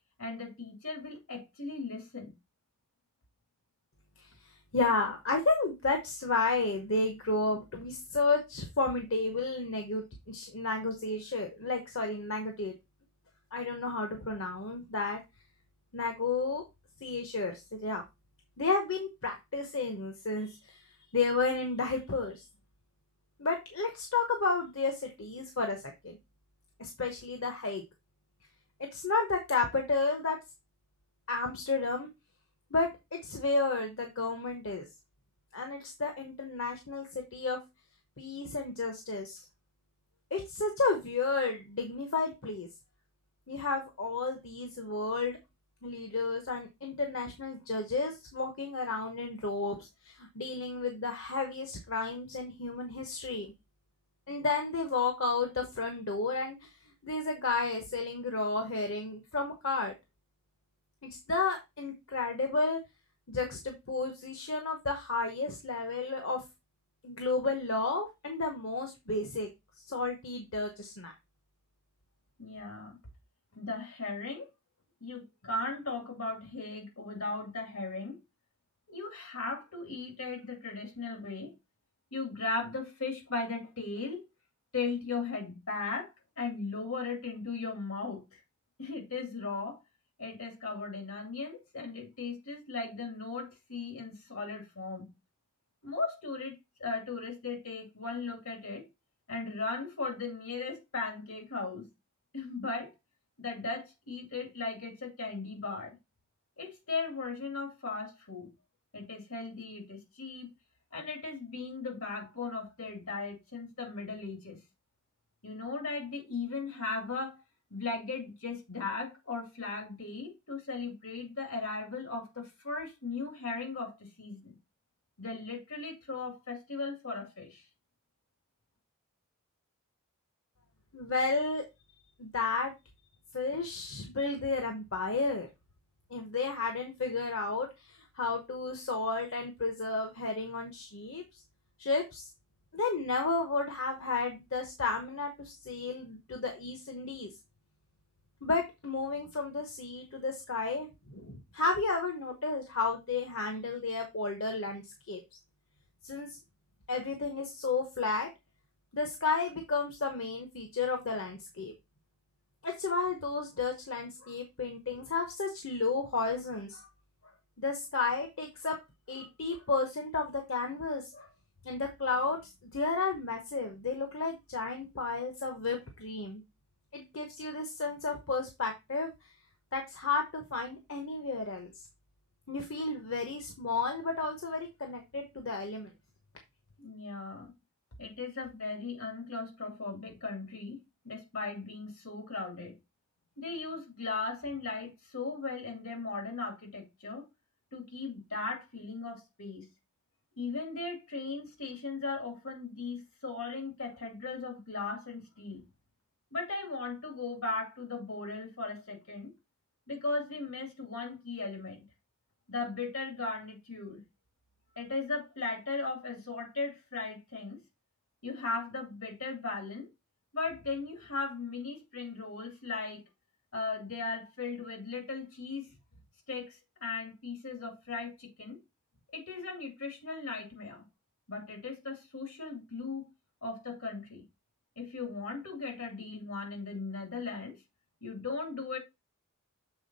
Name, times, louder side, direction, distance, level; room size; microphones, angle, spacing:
voice 1, 0.2-2.3 72.4-73.0 73.6-74.5 75.0-78.2 78.9-81.5 82.1-84.2 84.7-86.1 86.4-88.4 88.8-89.8 90.2-95.1 95.8-96.5 96.8-98.8 99.3-101.9 102.3-102.9 103.4-106.0 106.6-108.5 108.9-110.5 110.9-114.6 115.4-117.3 117.7-124.6 125.2-127.6 186.8-187.5 188.0-190.8 191.0-192.8 193.4-197.3 197.7-199.7 200.4-205.6 206.3-209.3 209.9-211.8 212.5-214.0 214.8-217.6 218.2-219.9 220.3-223.0 223.5-225.7 226.3-228.6 229.1-230.8 231.3-233.1 233.4-234.2 234.8-237.6 238.0-238.8, left 4 dB, 80° left, 2.2 m, -37 dB
voice 2, 4.7-12.7 13.5-15.2 15.9-16.6 17.0-18.0 18.6-20.8 21.1-22.4 23.4-26.2 26.8-27.8 28.9-30.4 31.3-32.1 32.7-34.8 35.5-37.6 38.2-39.4 40.3-42.7 43.5-45.4 45.8-53.5 54.3-56.7 57.0-59.9 61.0-62.8 63.3-66.4 67.0-69.5 69.9-71.1 130.9-131.6 132.2-132.7 133.3-135.5 136.1-141.2 141.8-142.2 142.7-147.3 148.4-155.2 156.0-156.4 156.9-158.3 158.9-161.7 162.6-166.9 167.6-168.8 169.1-171.3 171.6-172.4 172.7-176.4 176.9-179.1 179.7-181.7 182.5-185.9, left 3 dB, 65° left, 1.0 m, -32 dB
7.0 x 3.8 x 4.1 m
head